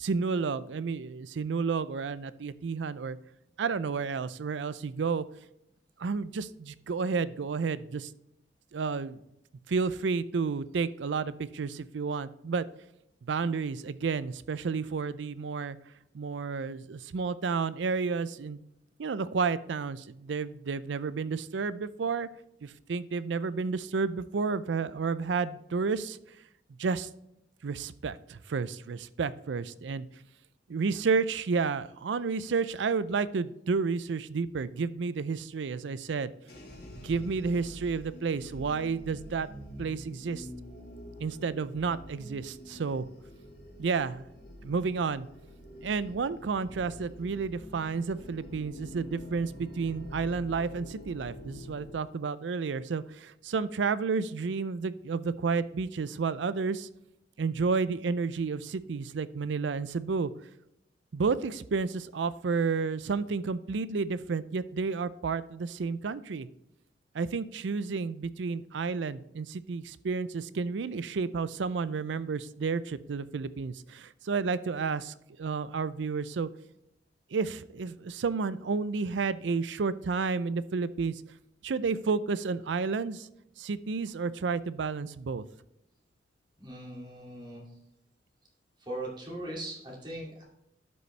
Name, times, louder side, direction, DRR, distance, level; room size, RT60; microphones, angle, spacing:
voice 1, 0.0-3.2 3.6-5.3 6.0-8.1 8.7-9.2 9.7-12.7 13.2-15.8 16.1-18.6 19.0-22.3 22.6-26.2 26.8-27.1 27.6-30.1 30.7-36.3 37.0-39.5 39.8-40.5 41.2-43.1 43.8-44.3 44.6-45.3 45.8-56.9 57.4-60.3 61.1-66.5 67.1-76.5 77.3-81.2 81.6-83.3 83.6-85.4, right 5 dB, 80° right, 16 dB, 0.5 m, -31 dB
sound 1, 36.5-52.0, left 1 dB, 60° left, 1.8 m, -46 dB
voice 2, 86.6-87.7 88.8-90.4, right 1 dB, 25° right, -3 dB, 2.5 m, -39 dB
12.0 x 5.4 x 3.3 m, 0.82 s
head